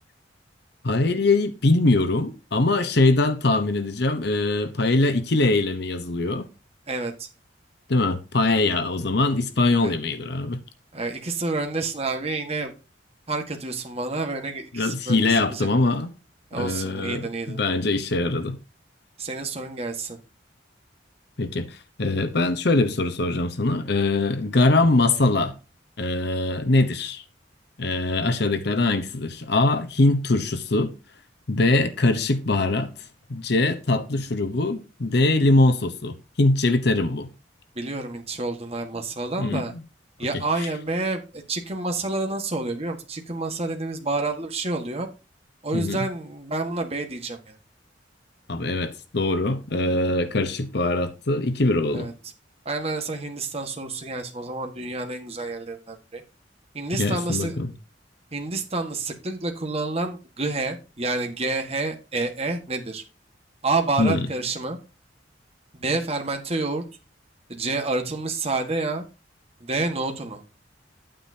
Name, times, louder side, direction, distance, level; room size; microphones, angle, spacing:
voice 1, 0.8-6.5 7.9-10.6 14.7-16.1 16.5-18.6 21.4-25.5 26.0-27.2 27.8-30.9 31.5-32.9 33.3-37.3 39.4-39.8 40.3-40.4 45.7-46.1 48.5-52.1 56.9-57.7 64.0-64.2, left 2 dB, 60° left, 0.9 m, -22 dB
voice 2, 6.9-7.3 9.8-9.9 10.9-12.7 13.3-15.7 16.5-17.6 19.2-20.2 37.7-39.7 40.2-45.1 45.6-47.5 51.9-52.1 52.6-56.2 56.7-57.6 58.3-63.0 63.6-64.8 65.8-66.8 67.5-69.0 69.6-70.4, right 3 dB, 35° right, 1.5 m, -29 dB
10.0 x 9.0 x 2.8 m
head